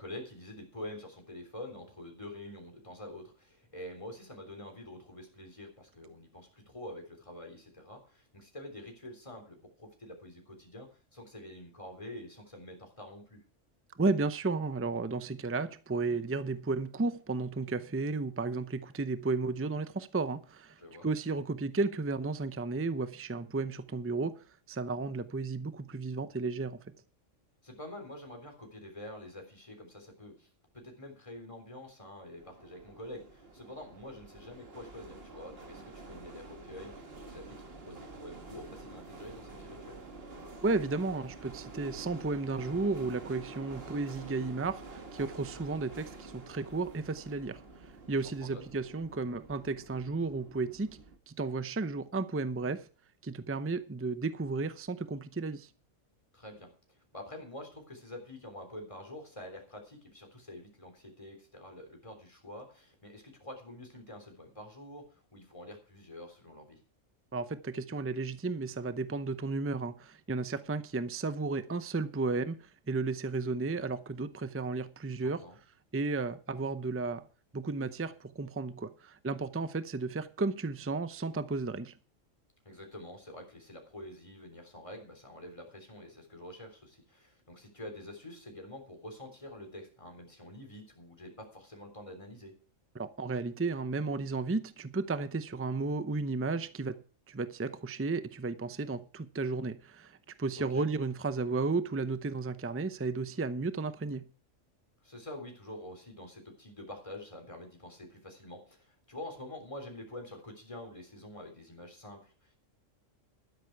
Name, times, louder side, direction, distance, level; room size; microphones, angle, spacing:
voice 1, 0.0-13.4 20.8-21.1 27.6-30.5 30.8-40.0 48.2-48.6 56.3-56.7 57.1-66.8 75.2-75.6 82.7-92.5 100.6-100.9 105.0-112.6, left 1 dB, 25° left, 3.8 m, -47 dB
voice 2, 14.0-24.4 24.7-26.8 40.6-47.6 48.1-51.0 51.3-52.9 53.2-55.7 67.3-72.6 72.9-75.4 75.9-77.2 77.5-81.9 93.0-104.2, right 3 dB, 15° right, 0.5 m, -33 dB
sound 1, 32.4-51.2, right 3 dB, 50° right, 1.9 m, -48 dB
12.5 x 10.0 x 4.7 m
omnidirectional pair, 1.3 m